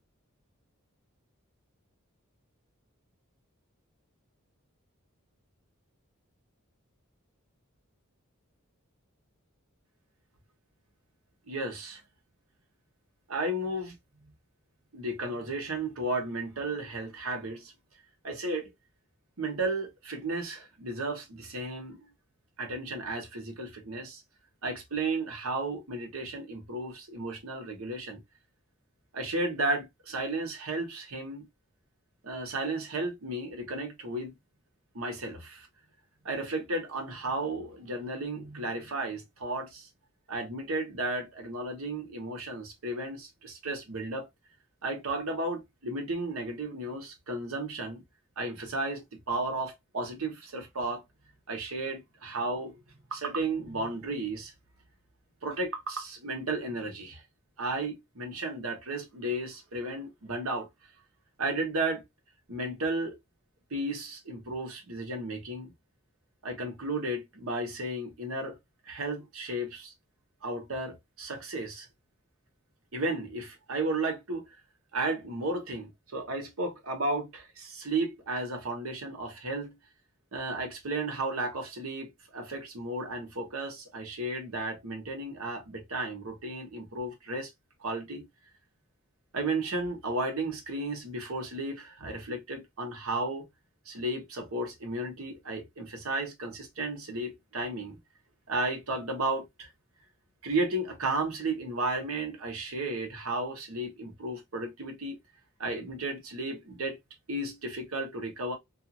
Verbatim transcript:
Yes, I moved the conversation toward mental health habits. I said mental fitness deserves the same attention as physical fitness. I explained how meditation improves emotional regulation. I shared that silence helps him, uh, silence helped me reconnect with myself. I reflected on how journaling clarifies thoughts. I admitted that acknowledging emotions prevents stress buildup. I talked about limiting negative news consumption. I emphasized the power of positive self talk. I shared how setting boundaries protects mental energy. I mentioned that rest days prevent burnout. I did that mental peace improves decision making. I concluded by saying inner health shapes outer success. Even if I would like to add more thing, so I spoke about sleep as a foundation of health. Uh, I explained how lack of sleep affects mood and focus. I shared that maintaining a bedtime routine improved rest quality. I mentioned avoiding screens before sleep. I reflected on how sleep supports immunity. I emphasized consistent sleep timing. I talked about creating a calm sleep environment. I shared how sleep improves productivity. I admitted sleep debt is difficult to recover.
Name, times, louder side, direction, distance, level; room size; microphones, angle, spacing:
voice 1, 11.5-12.0 13.3-13.9 14.9-17.7 18.2-18.7 19.4-22.0 22.6-24.2 24.6-28.2 29.1-31.5 32.2-34.4 34.9-35.7 36.2-39.9 40.3-44.3 44.8-48.0 48.4-51.0 51.5-52.8 53.1-54.5 55.4-57.2 57.6-60.7 61.4-62.0 62.5-63.2 63.7-65.7 66.4-68.6 68.9-69.9 70.4-71.9 72.9-74.6 74.9-79.8 80.3-87.5 87.8-88.3 89.3-93.4 93.9-98.0 98.5-99.7 100.4-105.2 105.6-107.0 107.3-108.5, right 2 dB, 85° right, 1.0 m, -34 dB
2.6 x 2.5 x 2.6 m
head